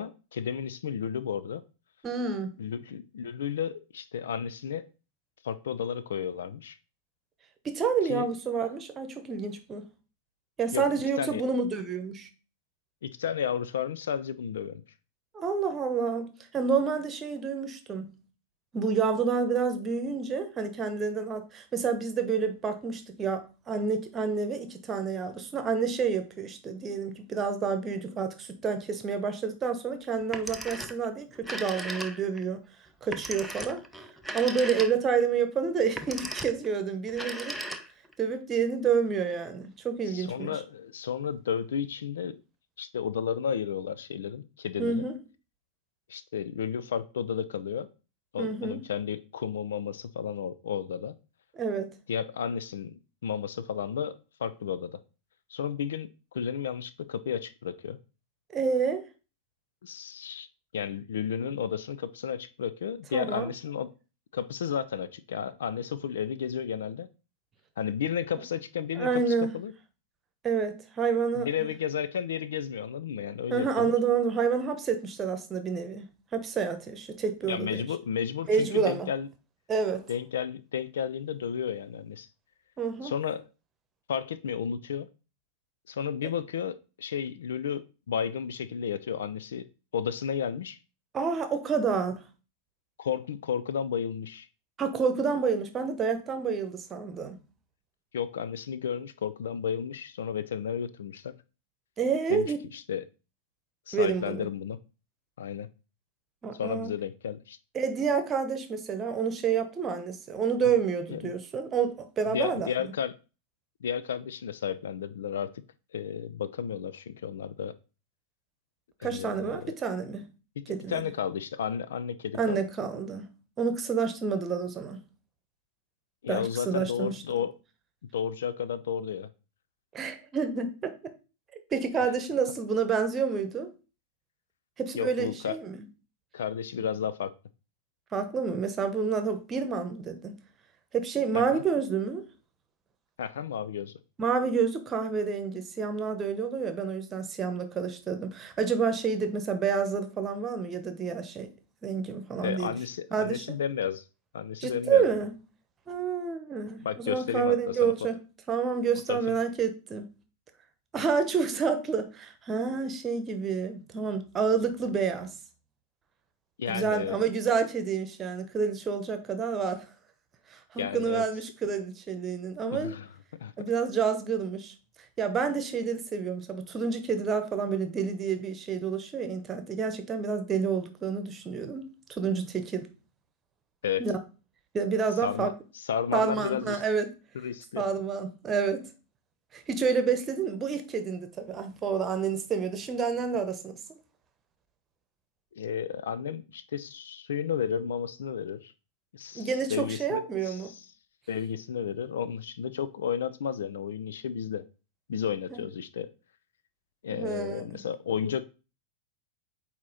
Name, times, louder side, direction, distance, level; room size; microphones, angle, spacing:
voice 1, 0.0-1.6 2.6-4.9 5.4-6.8 8.1-8.3 10.7-10.8 11.2-11.4 13.0-14.8 40.1-42.4 42.8-45.1 46.1-47.9 48.3-51.1 52.1-55.0 55.5-56.1 56.3-58.0 59.8-60.5 60.7-63.9 64.3-67.1 67.8-69.7 71.3-73.9 77.4-79.3 80.1-82.3 83.0-83.4 84.1-85.1 85.9-89.7 89.9-90.8 93.0-94.5 98.1-101.4 102.3-103.0 103.9-104.8 105.4-105.7 106.6-107.6 111.1-111.3 112.3-113.2 113.8-115.6 115.9-117.8 119.0-119.7 120.6-122.6 126.2-127.5 128.1-129.3 134.9-135.6 136.3-137.3 141.3-141.6 143.2-143.9 152.4-154.0 154.3-155.1 156.8-157.9 159.1-159.4 166.6-167.2 170.8-171.2 172.6-173.1 173.4-173.5 183.8-184.0 185.2-186.8 187.3-187.8 195.5-198.7 199.1-200.8 201.3-204.6 205.1-206.1 207.0-208.4, left 8 dB, 65° left, 0.4 m, -32 dB
voice 2, 2.0-2.6 7.6-9.9 10.6-12.3 15.3-18.1 18.7-32.6 33.0-33.8 34.3-37.6 38.2-40.5 44.8-45.2 48.4-48.8 51.6-52.0 58.5-59.1 63.1-63.4 69.0-69.6 70.4-71.7 73.5-77.9 78.5-79.1 79.7-80.1 82.8-83.1 91.1-92.2 94.8-97.4 102.0-102.6 103.9-104.5 106.4-106.9 107.7-112.7 119.0-120.2 120.7-121.0 122.3-123.3 123.6-125.0 126.3-127.2 129.9-130.9 131.7-133.7 134.8-135.8 138.1-140.4 140.9-142.2 144.2-151.5 151.8-152.7 153.1-153.6 154.6-155.3 155.9-158.2 158.5-160.1 160.9-165.3 166.7-169.8 170.5-172.9 173.6-174.7 175.2-182.9 184.0-184.2 184.7-185.5 186.1-187.1 187.8-188.9 189.5-193.8 199.3-200.7 205.5-205.6 207.1-207.8, right 6 dB, 25° right, 1.0 m, -29 dB
Telephone, 30.2-31.1 31.4-32.4 33.1-35.2 35.8-36.7 37.1-38.1, right 1 dB, ahead, 0.7 m, -37 dB
8.5 x 2.9 x 4.0 m
figure-of-eight pair, 90°, 0 cm